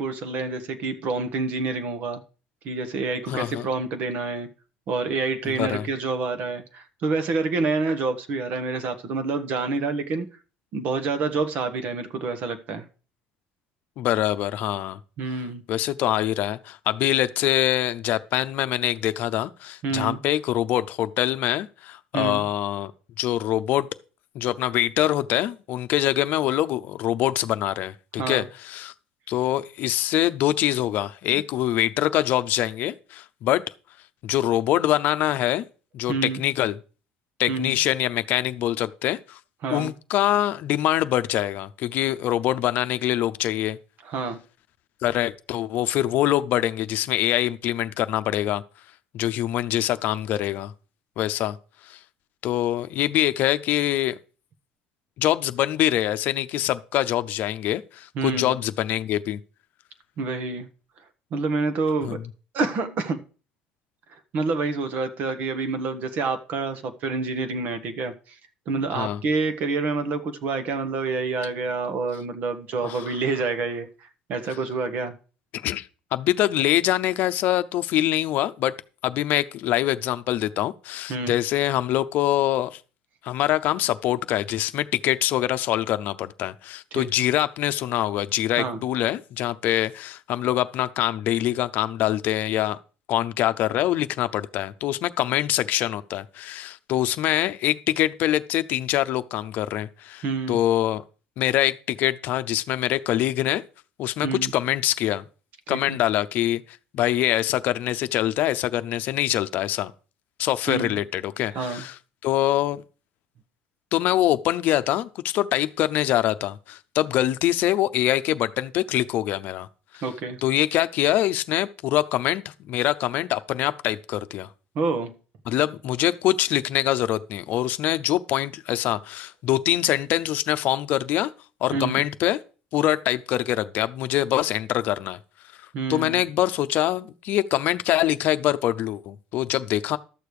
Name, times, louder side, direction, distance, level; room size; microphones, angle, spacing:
voice 1, 0.0-2.2 2.6-4.5 4.9-10.3 10.7-12.9 15.2-15.6 19.8-20.2 22.1-22.4 28.2-28.4 31.3-31.4 36.1-36.4 37.5-37.8 39.6-39.9 44.0-44.4 58.1-58.5 60.2-60.7 61.3-62.2 62.5-63.2 64.1-68.3 68.7-75.1 81.1-81.4 86.9-87.1 88.6-88.8 100.2-100.6 104.2-104.5 105.7-106.0 110.6-111.0 111.5-111.8 120.0-120.4 124.7-125.1 131.7-132.1 135.7-136.2, right 4 dB, 55° right, 1.5 m, -27 dB
voice 2, 3.3-3.7 5.5-5.8 14.0-15.0 15.7-22.9 23.2-23.9 24.3-28.9 29.3-33.6 34.2-35.6 35.9-36.8 37.4-39.4 39.7-43.8 45.0-48.6 49.1-50.7 51.2-51.6 51.9-52.0 52.4-54.2 55.2-59.4 62.0-62.2 68.9-69.2 72.8-73.1 75.5-78.7 79.0-82.8 83.2-92.8 93.1-101.0 101.4-103.6 104.0-105.3 105.7-106.6 106.9-109.9 110.4-111.9 112.2-112.8 113.9-119.7 119.9-120.0 120.4-124.5 125.5-131.3 131.6-132.4 132.7-135.2 135.9-140.0, left 13 dB, 60° left, 0.7 m, -24 dB
12.5 x 6.8 x 4.9 m
cardioid pair, 115°, 3 cm